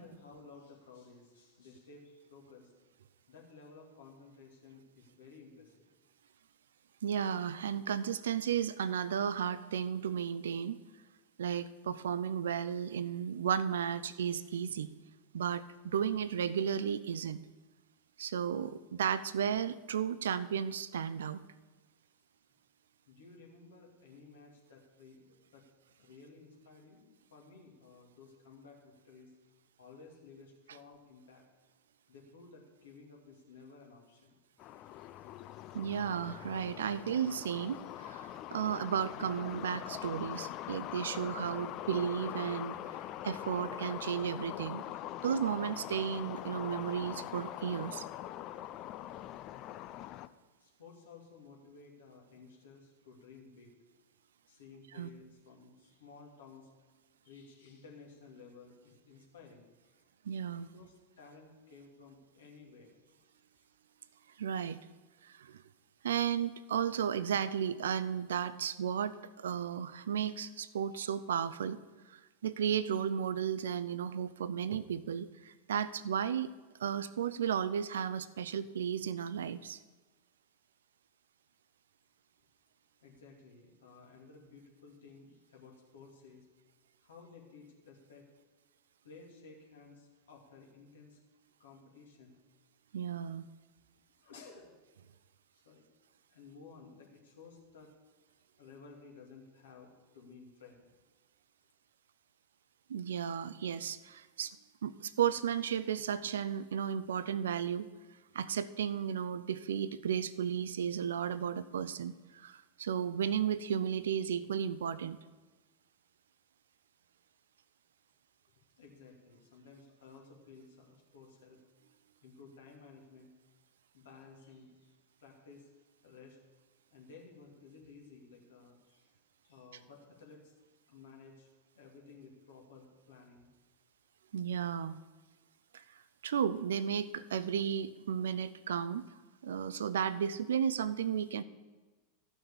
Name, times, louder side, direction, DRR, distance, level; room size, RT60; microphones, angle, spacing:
voice 1, 0.0-2.7 3.3-5.9 23.1-25.6 26.0-29.3 29.8-31.4 32.1-34.3 50.6-53.7 54.5-56.7 57.2-59.9 60.7-63.6 83.0-86.5 87.0-88.3 89.0-91.2 91.6-92.3 94.2-94.8 95.5-95.8 96.3-97.9 98.6-100.9 118.8-121.6 122.2-123.3 123.9-125.7 126.0-126.4 126.9-129.1 129.4-130.5 130.9-131.5 131.7-133.5, left 4 dB, 60° left, 0 dB, 2.5 m, -55 dB
voice 2, 7.0-10.8 11.4-14.9 15.3-17.4 18.2-21.4 35.7-44.8 45.2-48.1 54.9-55.1 60.3-60.7 64.4-64.8 65.2-65.6 66.0-71.8 72.1-76.5 76.8-79.8 92.9-93.5 102.9-104.6 104.8-107.9 108.3-115.2 134.3-135.0 135.7-135.8 136.2-139.0 139.4-141.4, right 8 dB, 65° right, 16 dB, 0.4 m, -34 dB
sound 1, 34.6-50.3, left 13 dB, 35° left, 0.4 m, -43 dB
13.5 x 6.1 x 7.1 m, 1.2 s
figure-of-eight pair, 90°, 0 cm